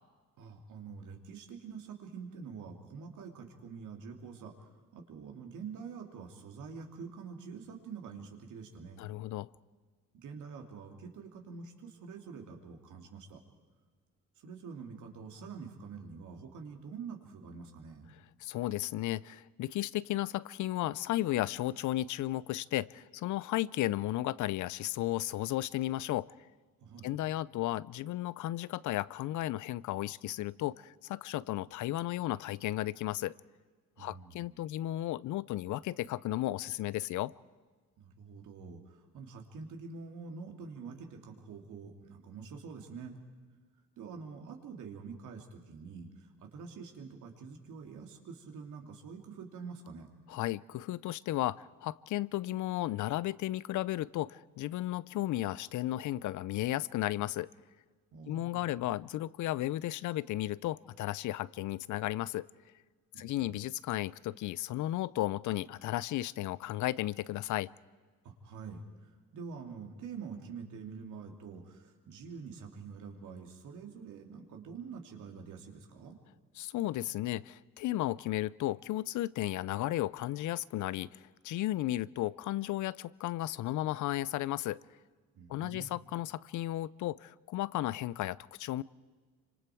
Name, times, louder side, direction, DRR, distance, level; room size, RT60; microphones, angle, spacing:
voice 1, 0.4-9.0 10.1-13.4 14.4-18.1 26.8-27.1 34.0-34.5 38.0-43.2 44.0-50.1 58.1-58.7 63.1-63.6 68.2-76.2 85.3-85.9, right 5 dB, 80° right, 3 dB, 2.8 m, -46 dB
voice 2, 9.0-9.5 18.4-26.3 27.0-33.3 34.0-37.3 50.3-57.5 58.3-62.5 63.2-67.7 76.6-84.8 85.5-88.8, left 15 dB, 75° left, 21 dB, 0.5 m, -34 dB
26.5 x 25.5 x 4.6 m, 1.4 s
cardioid pair, 90°, 30 cm